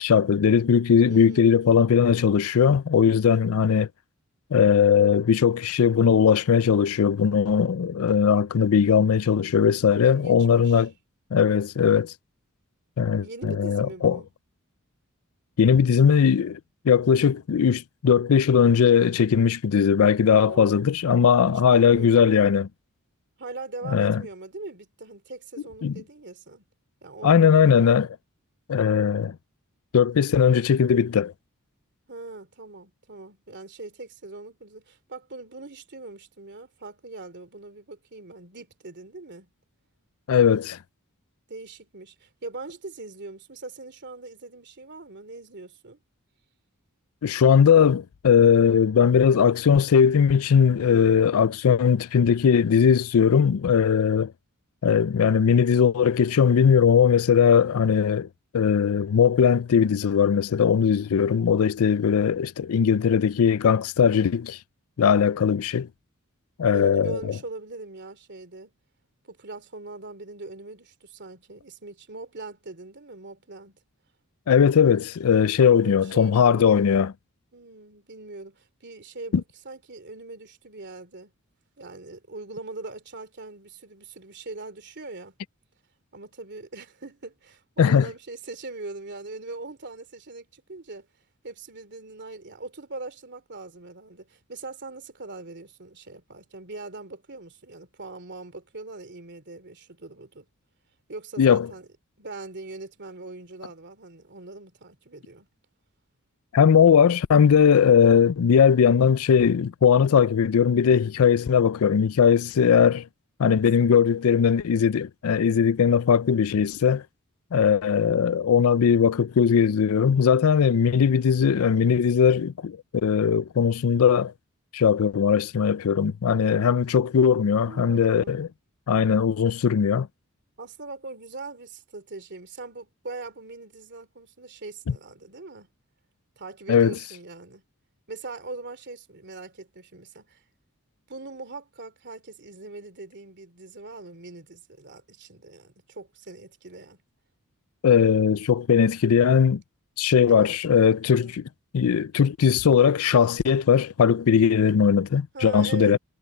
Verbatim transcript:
şey yapıyor. Devlet büyük, büyükleriyle falan filan da çalışıyor. O yüzden hani e, birçok kişi buna ulaşmaya çalışıyor. Bunu e, hakkında bilgi almaya çalışıyor vesaire. İlginçmiş. Onların da evet, evet. E, Yeni bir dizi mi o, bu? yeni bir dizimi yaklaşık üç dört beş yıl önce çekilmiş bir dizi. Belki daha fazladır ama hala güzel yani. Hala devam E, etmiyor ama değil mi? Bitti. Hani tek sezonluk dedin ya sen. Yani aynen, ondan aynen. E, dört beş sene önce çekildi, bitti. ha, tamam tamam. Yani şey tek sezonluk bir dizi. Bak bunu bunu hiç duymamıştım ya. Farklı geldi bu. Buna bir bakayım ben. Dip dedin değil mi? Evet. Değişikmiş. Yabancı dizi izliyor musun? Mesela senin şu anda izlediğin bir şey var mı? Ne izliyorsun? Şu anda e, ben biraz aksiyon sevdiğim için e, aksiyon tipindeki dizi istiyorum. E, e, yani mini dizi olarak geçiyor mu bilmiyorum ama mesela hani e, Mobland diye bir dizi var, mesela onu izliyorum. O da işte böyle işte İngiltere'deki gangstercilikle alakalı bir şey. E, Adını görmüş olabilirim ya şeyde. Bu platformlardan birinde önüme düştü sanki. İsmi hiç Mobland dedin değil mi? Mobland. evet, evet. E, şey oynuyor, Tom Hardy oynuyor. Hmm, bilmiyorum. Bir şeye bak sanki önüme düştü bir yerde. Yani uygulamada da açarken bir sürü bir sürü bir şeyler düşüyor ya. Ama tabii o kadar bir şey seçemiyorum yani. Önüme on tane seçenek çıkınca hepsi birbirinin aynı. Ya oturup araştırmak lazım herhalde. Mesela sen nasıl karar veriyorsun şey yaparken? Bir yerden bakıyor musun? Yani puan muan bakıyorlar ya IMDb şudur budur. Yoksa Yap. zaten beğendiğin yönetmen ve oyuncular var. Hani onları mı takip ediyor? Hem o var hem de e, diğer bir yandan şey puanı takip ediyorum. Bir de hikayesine bakıyorum. Hikayesi eğer hani benim gördüklerimden izledi, e, izlediklerimden farklı bir şeyse e, ona bir bakıp göz gezdiriyorum. Zaten hani mini bir dizi, e, mini diziler e, konusunda şey yapıyorum, araştırma yapıyorum. Hani hem çok yormuyor hem de aynen uzun sürmüyor. Aslında bak o güzel bir stratejiymiş. Sen bu bayağı bu mini diziler konusunda şeysin herhalde değil mi? Takip ediyorsun Evet. yani. Mesela o zaman şey merak ettim şimdi mesela. Bunu muhakkak herkes izlemeli dediğin bir dizi var mı? Mini diziler içinde yani. Çok seni etkileyen. Ee, çok beni etkileyen şey var. Ee, Türk e, Türk dizisi olarak Şahsiyet var. Haluk Bilginer'in oynadığı. Ha Cansu Dere. evet.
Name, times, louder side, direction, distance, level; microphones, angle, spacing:
voice 1, 0.0-3.9 4.5-10.9 11.3-12.1 13.0-14.2 15.6-16.6 16.9-22.7 23.9-24.2 25.8-26.0 27.2-28.2 28.7-29.4 29.9-31.3 40.3-40.8 47.2-54.3 54.8-58.3 58.5-64.6 65.0-65.9 66.6-67.2 74.5-77.1 87.8-88.1 101.4-101.7 106.5-113.1 113.4-117.0 117.5-124.3 124.7-128.5 128.9-130.1 136.7-137.0 147.8-149.6 150.0-151.4 151.7-156.0, left 7 dB, 75° left, 0.4 m, -19 dB
voice 2, 1.1-1.6 10.0-10.8 13.2-14.3 20.5-21.0 21.7-22.4 23.4-26.7 27.0-27.4 32.1-39.5 41.5-46.0 50.8-51.4 66.7-68.7 69.2-73.8 75.6-76.9 77.5-81.3 81.8-85.3 86.1-91.1 91.4-100.4 101.1-101.9 102.2-105.5 113.8-114.6 127.6-128.5 130.6-135.7 136.4-137.6 138.1-140.4 141.1-147.0 150.3-150.6 151.2-151.4 155.3-156.0, right 3 dB, 50° right, 2.9 m, -41 dB
head